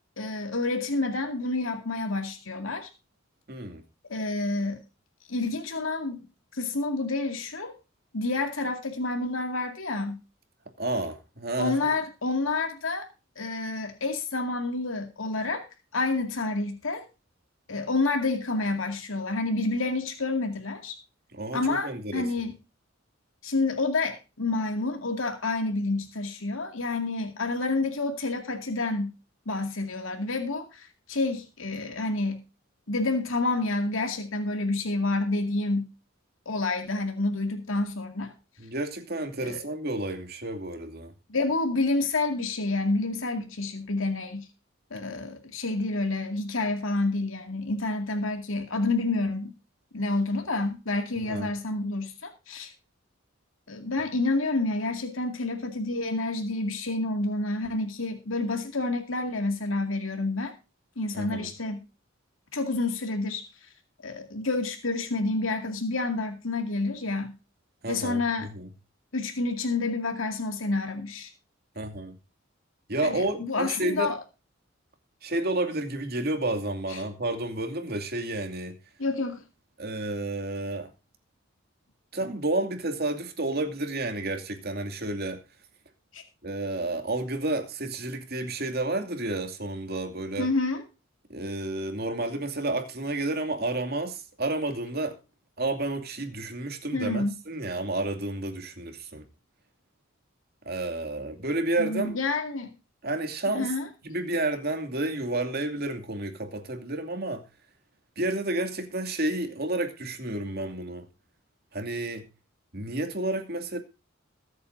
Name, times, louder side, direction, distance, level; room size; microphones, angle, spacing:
voice 1, 0.2-2.9 4.1-4.8 5.3-6.2 6.5-7.7 8.1-10.2 11.6-13.1 13.4-15.6 15.9-17.0 17.7-21.0 21.5-22.5 23.4-29.1 29.5-32.4 32.9-35.9 36.5-38.3 39.4-39.6 41.3-44.5 44.9-49.5 49.9-52.7 53.7-60.5 61.0-61.8 62.5-63.4 64.0-67.3 67.9-68.5 69.1-71.3 73.0-74.2 76.9-77.0 79.0-79.4 86.1-86.2 90.4-90.8 96.9-97.3 101.8-102.7 103.5-103.9, left 2 dB, 85° left, 2.3 m, -29 dB
voice 2, 3.5-3.8 10.8-11.9 21.3-22.5 38.6-41.1 51.2-51.5 61.1-61.5 67.8-68.7 71.8-72.2 72.9-74.1 75.2-78.8 79.8-80.9 82.1-85.4 86.4-90.5 91.3-95.2 95.6-99.3 100.6-102.2 103.0-103.7 104.0-107.5 108.2-111.1 111.7-112.3 112.7-113.8, right 2 dB, 50° right, 2.6 m, -31 dB
22.0 x 8.6 x 2.7 m
head